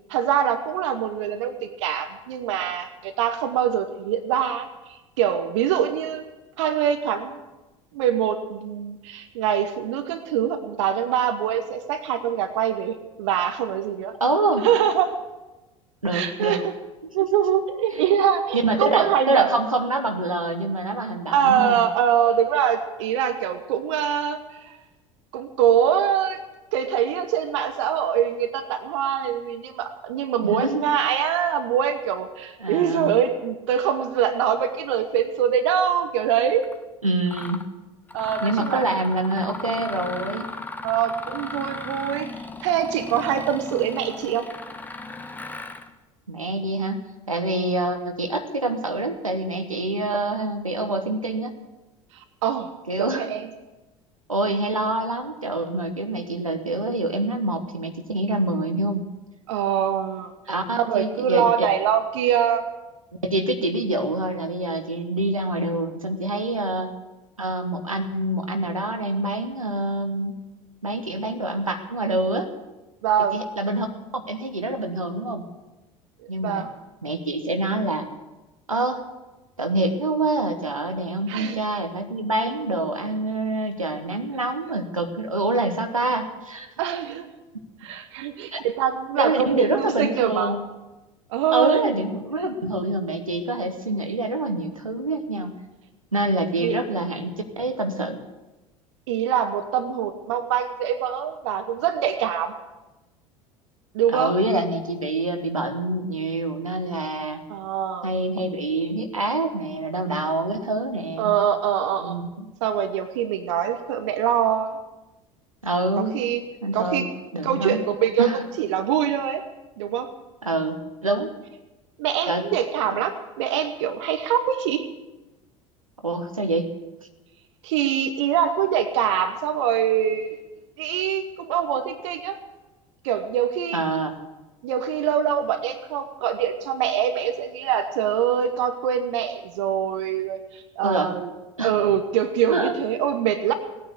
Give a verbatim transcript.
Thật ra là cũng là một người đàn ông tình cảm, nhưng mà người ta không bao giờ thể hiện ra. Kiểu ví dụ như hai mươi tháng mười một, ngày phụ nữ các thứ, hoặc tám tháng ba bố em sẽ xách hai con gà quay về và không nói gì nữa. Ồ được, được. Ý là nhưng mà tức cũng là, hay tức là không không nói bằng lời nhưng mà nói bằng hành động. Ờ, ờ, đúng rồi, ý là kiểu cũng uh, cũng cố. Thấy thấy ở trên mạng xã hội người ta tặng hoa hay gì, nhưng mà nhưng mà bố em ngại á, bố em kiểu bây à. giờ tôi không nói với cái lời phết số đấy đâu, kiểu đấy. Ừ. À, nhưng mà có làm là ok rồi. Ờ, cũng vui vui. Thế chị có hay tâm sự với mẹ chị không? Mẹ gì hả? Tại vì uh, chị ít cái tâm sự lắm, tại vì mẹ chị uh, bị overthinking á. Ồ, kiểu ôi hay lo lắm, trời mà kiểu mẹ chị là kiểu ví dụ em nói một thì mẹ chị sẽ nghĩ ra mười, hiểu không? Ờ, đó, rồi cứ lo này chị, lo kia. Mẹ chị cứ chỉ ví dụ thôi, là bây giờ chị đi ra ngoài đường xong chị thấy uh, uh, một anh một anh nào đó đang bán uh, bán kiểu bán đồ ăn vặt ở ngoài đường á. Vâng. Chị, là bình thường không? Em thấy gì đó là bình thường đúng không? Nhưng vâng. mà mẹ chị sẽ nói là ơ tội nghiệp nó quá à, trời ơi, đàn ông con trai phải đi bán đồ ăn trời nắng nóng mình cực, ủa là sao ta? Người ta cũng là công việc rất là bình thường mà. Ừ, ừ là chuyện rất là bình thường, rồi mẹ chị có thể suy nghĩ ra rất là nhiều thứ khác nhau, nên là chị rất là hạn chế tâm sự. Ý là một tâm hồn mong manh dễ vỡ và cũng rất nhạy cảm, đúng không? Ừ, với lại mẹ chị bị bị bệnh nhiều nên là ờ. hay hay bị huyết áp nè, rồi đau đầu cái thứ nè. Ờ ờ ờ. Xong rồi nhiều khi mình nói sợ mẹ lo. Ừ. Có khi có khi ừ, câu chuyện của mình nó cũng chỉ là vui thôi ấy, đúng không? Ừ, đúng. Mẹ em Đấy. cũng nhạy cảm lắm, mẹ em kiểu hay khóc với chị. Ủa sao vậy? Thì ý là cứ nhạy cảm xong rồi nghĩ cũng overthinking á. Kiểu nhiều khi à. nhiều khi lâu lâu bọn em không gọi điện cho mẹ em, mẹ em sẽ nghĩ là trời ơi con quên mẹ rồi. Ờ, ừ, kiểu kiểu như thế, ôi mệt lắm.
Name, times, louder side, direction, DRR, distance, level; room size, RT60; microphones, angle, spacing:
voice 1, 0.0-6.3 6.6-7.4 7.9-14.1 14.6-15.1 16.1-16.7 17.1-19.5 21.3-24.8 25.3-26.4 26.7-36.7 38.1-38.8 40.8-42.3 42.6-44.5 52.1-52.7 53.0-53.5 59.5-60.3 60.8-62.7 73.0-73.4 76.4-76.7 81.3-81.6 86.8-87.3 87.8-90.6 91.3-91.9 96.6-96.7 99.1-102.5 103.9-104.3 107.5-108.1 111.2-112.2 112.6-114.8 116.1-116.4 116.7-117.1 117.4-118.3 118.6-119.4 119.8-120.1 122.0-124.9 127.6-130.4 130.8-132.4 133.0-133.8 134.6-141.3 141.6-143.5, right 9 dB, 65° right, 8 dB, 0.9 m, -24 dB
voice 2, 14.2-14.7 16.0-16.6 17.9-18.0 18.5-21.8 30.4-30.8 32.6-33.1 37.0-37.7 38.4-40.5 46.3-51.5 52.9-53.3 54.3-59.1 60.5-61.7 63.2-66.9 67.4-70.4 70.8-72.5 73.3-73.9 74.1-75.4 76.3-76.7 77.0-78.1 78.7-79.0 79.6-86.7 88.5-88.6 89.1-90.7 91.5-95.5 96.1-98.2 104.1-107.4 108.0-111.3 112.0-112.5 115.6-116.1 116.6-117.1 117.3-117.8 118.2-118.4 120.4-120.8 121.0-121.3 122.3-122.5 126.0-126.7 133.7-134.1 140.8-141.1 141.6-141.8 142.5-142.8, right 2 dB, 90° right, 6 dB, 1.1 m, -26 dB
Mechanisms, 36.6-36.8 37.3-37.7 38.1-45.9, left 2 dB, 10° left, 1.0 m, -36 dB
17.0 x 9.3 x 8.1 m, 1.1 s
figure-of-eight pair, 70°, 17 cm